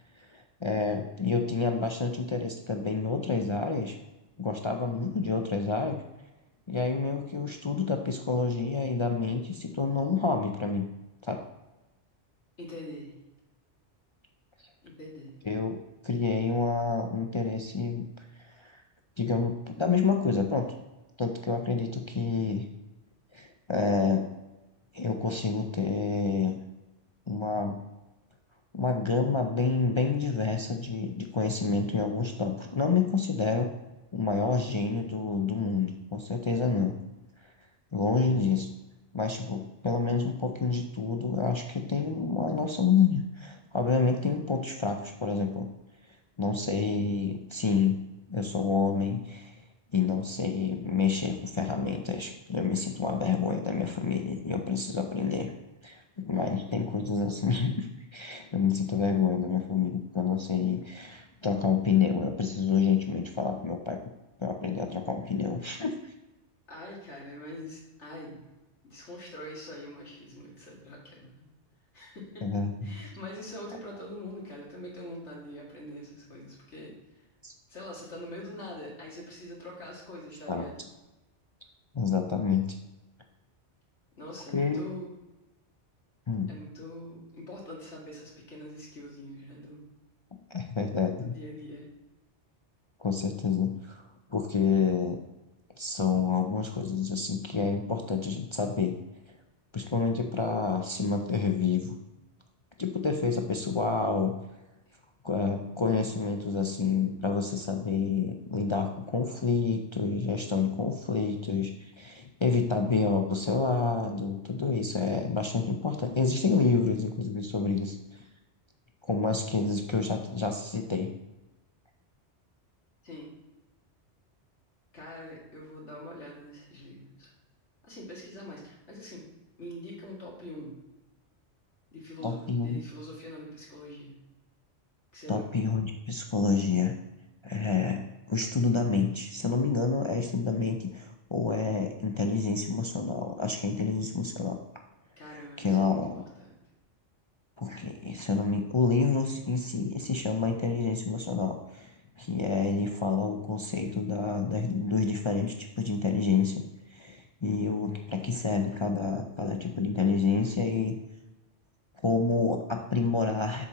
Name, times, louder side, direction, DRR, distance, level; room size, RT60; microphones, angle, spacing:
voice 1, 0.2-3.9 4.4-6.0 6.7-10.9 11.2-11.4 15.4-15.8 16.0-18.0 18.5-18.8 19.2-20.7 21.2-22.7 23.3-24.3 24.9-26.6 27.3-27.8 28.7-33.7 34.1-36.9 37.9-38.7 39.1-45.7 46.4-48.0 48.3-49.5 49.9-55.5 55.8-64.0 64.4-66.0 72.4-72.9 77.4-77.5 80.5-80.7 81.9-82.7 84.5-84.9 86.3-86.5 90.5-91.3 93.0-94.0 94.3-95.2 95.8-98.9 99.7-102.0 102.8-104.3 105.2-118.2 119.0-121.1 132.2-132.8 135.3-136.9 137.4-144.6 145.6-146.2 147.6-151.9 152.2-161.0 162.0-163.7, left 5 dB, 50° left, 3 dB, 0.3 m, -28 dB
voice 2, 12.6-13.2 14.8-15.4 56.3-56.5 66.7-68.4 68.8-71.4 71.9-72.5 72.8-76.9 77.7-80.9 84.2-85.1 86.5-89.8 91.1-91.9 104.9-105.0 123.0-123.3 124.9-127.3 127.8-129.2 129.6-130.7 131.9-134.2 135.1-135.5 145.2-146.5, left 1 dB, 80° left, -4 dB, 2.6 m, -44 dB
7.5 x 6.7 x 3.0 m, 1.0 s
omnidirectional pair, 1.2 m